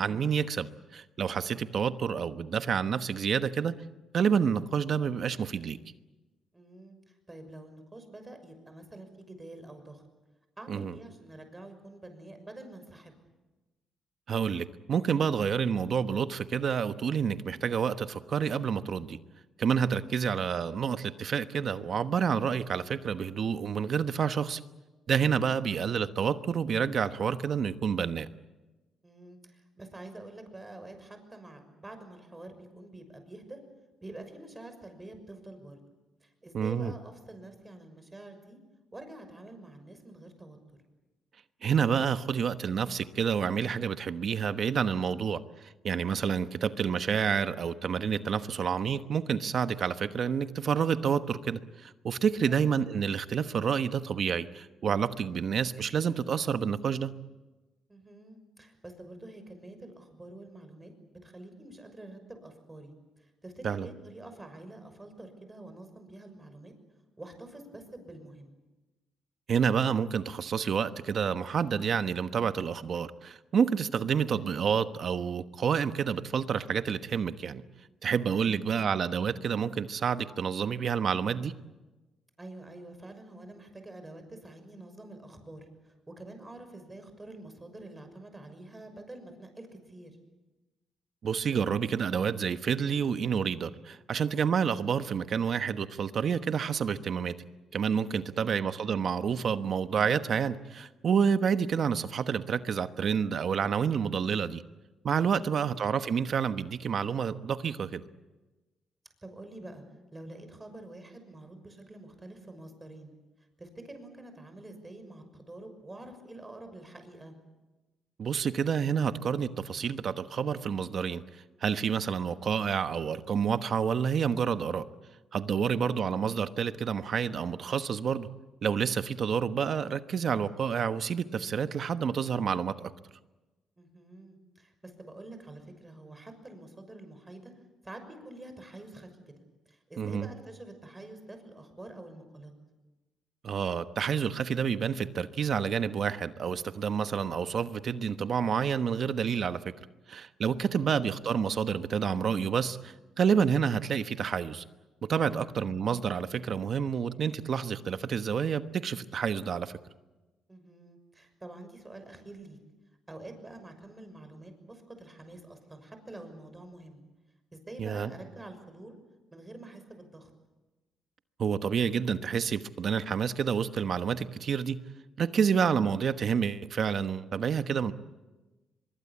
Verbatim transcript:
عن مين يكسب. لو حسيتِ بتوتر أو بتدافعي عن نفسِك زيادة كده، غالبًا النقاش ده ما بيبقاش مفيد ليكِ. إمم، طيب لو النقاش بدأ يبقى مثلًا في جدال أو ضغط، أعمل إيه اهم. عشان أرجّعه يكون بناء بدل ما انسحب؟ هاقول لِك، ممكن بقى تغيّري الموضوع بلطف كده أو تقولي إنِّك محتاجة وقت تفكّري قبل ما تردّي، كمان هتركّزي على نُقط الاتفاق كده وعبّري عن رأيِك على فكرة بهدوء ومن غير دفاع شخصي، ده هنا بقى بيقلل التوتر وبيرجّع الحوار كده إنه يكون بنّاء. إمم، بس عايزة أقول لك بقى أوقات حتى مع بعد ما الحوار بيكون بيبقى بيهدى، بيبقى في مشاعر سلبية بتفضل برضه، إزاي بقى إمم. أفصل نفسي عن المشاعر دي وأرجع أتعامل مع الناس من غير توتر؟ هنا بقى خدي وقت لنفسِك كده واعملي حاجة بتحبيها بعيد عن الموضوع، يعني مثلًا كتابة المشاعر أو تمارين التنفس العميق ممكن تساعدِك على فكرة إنِّك تفرّغي التوتر كده، وافتكري حلو. دايمًا إن الاختلاف في الرأي ده طبيعي، وعلاقتِك بالناس مش لازم تتأثّر بالنقاش ده. اهم، بس برضه هي كمية الأخبار والمعلومات بتخلّيني مش قادرة أرتّب أفكاري، تفتكر إيه فعلًا. طريقة فعّالة أفلتر كده وأنظّم بيها المعلومات واحتفظ بس بالمهم؟ هنا بقى ممكن تخصصي وقت كده محدد يعني لمتابعة الأخبار، وممكن تستخدمي تطبيقات أو قوائم كده بتفلتر الحاجات اللي تهمِّك يعني، تحبّي أقول لِك بقى على أدوات كده ممكن تساعدِك تنظّمي بيها المعلومات دي؟ أيوه، أيوه، فعلًا هو أنا محتاجة أدوات تساعدني أنظّم الأخبار، وكمان أعرف إزاي أختار المصادر اللي أعتمد عليها بدل ما أتنقّل كتير. بُصّي، جرّبي كده أدوات زي فيدلي وإينو ريدر عشان تجمّعي الأخبار في مكان واحد وتفلتريها كده حسب اهتماماتِك، كمان ممكن تتابعي مصادر معروفة بموضوعياتها يعني، وابعدي كده عن الصفحات اللي بتركّز على الtrend أو العناوين المضلّلة دي، مع الوقت بقى إمم. هتعرفي مين فعلًا بيدّيكِ معلومة دقيقة كده. طب قُل لي بقى، لو لقيت خبر واحد معروض بشكل مختلف في مصدرين، تفتكر ممكن أتعامل إزاي مع التضارب وأعرف إيه الأقرب للحقيقة؟ بُصّي كده هنا هتقارني التفاصيل بتاعة الخبر في المصدرين، هل في مثلًا وقائع أو أرقام واضحة والّا هي مجرد آراء؟ هتدوّري برضه على مصدر تالت كده محايد أو متخصص برضه، لو لسه في تضارب بقى ركّزي على الوقائع وسيبي التفسيرات لحد ما تظهر معلومات أكتر. اهم. بس باقول لك على فكرة هو حتى المصادر المحايدة ساعات بيكون ليها تحيُّز خفي كده، إزاي بقى اهم. أكتشف التحيُّز ده في الأخبار أو المقالات؟ آه، التحيُّز الخفي ده بيبان في التركيز على جانب واحد أو استخدام مثلًا أوصاف بتدّي انطباع معيّن من غير دليل على فكرة. لو الكاتب بقى بيختار مصادر بتدعم رأيه بس، غالبًا هنا هتلاقي في تحيُّز. متابعة أكتر من مصدر على فكرة مهم، وإن أنتِ تلاحظي اختلافات الزوايا بتكشف التحيُّز ده على فكرة. اهم. طب عندي سؤال أخير ليك، أوقات بقى مع كَم المعلومات بافقد الحماس أصلًا حتى لو الموضوع مهم، إزاي بقى ياه! أرجّع الفضول من غير ما أحس بالضغط؟ هو طبيعي جدًا تحسّي بفقدان الحماس كده وسط المعلومات الكتير دي. ركّزي بقى على مواضيع تهمِّك فعلًا وتابعيها كده من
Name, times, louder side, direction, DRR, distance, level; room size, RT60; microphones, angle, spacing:
voice 1, 0.0-3.7 4.1-5.8 10.7-10.9 14.3-19.2 19.6-24.6 25.1-28.3 36.5-36.9 41.6-57.1 63.6-63.9 69.5-77.6 78.0-81.5 91.2-97.4 97.7-104.6 105.0-108.0 118.2-121.2 121.6-124.8 125.3-128.3 128.6-132.9 140.0-140.3 143.4-149.6 150.1-154.6 155.1-159.8 167.8-168.1 171.4-174.8 175.2-177.9, right 7 dB, 55° right, 10 dB, 1.2 m, -29 dB
voice 2, 6.5-10.1 10.6-13.1 20.1-20.3 29.0-33.6 34.0-35.8 36.2-38.6 38.9-40.8 52.5-52.6 57.9-66.7 67.2-68.5 78.4-78.9 82.4-90.1 98.1-98.6 109.2-109.8 110.1-113.1 113.6-117.3 125.5-125.9 133.8-137.5 137.8-139.3 139.7-142.5 150.6-151.1 155.3-155.4 160.5-162.6 163.1-167.0 167.5-169.0 169.3-170.3, right 2 dB, 20° right, 7 dB, 6.2 m, -47 dB
24.0 x 22.0 x 8.5 m, 1.1 s
cardioid pair, 90°, 0 cm